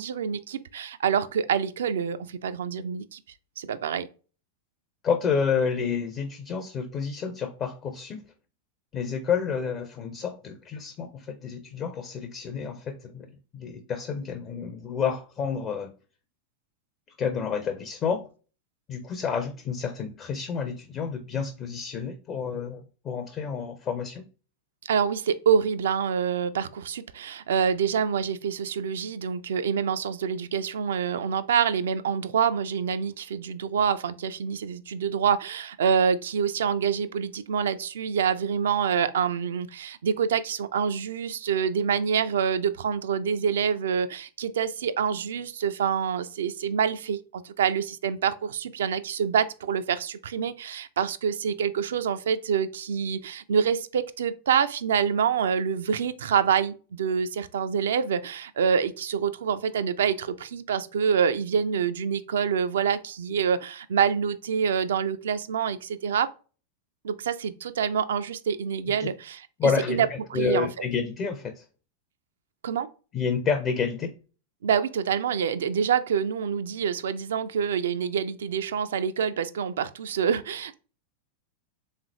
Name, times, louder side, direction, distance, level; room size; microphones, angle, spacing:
voice 1, 0.0-3.2 3.6-4.1 24.8-66.3 67.0-70.7 72.6-72.9 74.6-80.7, right 7 dB, 60° right, 0.3 m, -26 dB
voice 2, 5.0-8.2 8.9-15.9 17.2-18.2 18.9-24.2 69.6-71.6 73.1-74.1, left 6 dB, 30° left, 0.5 m, -29 dB
3.6 x 3.2 x 2.9 m
figure-of-eight pair, 90°, 0 cm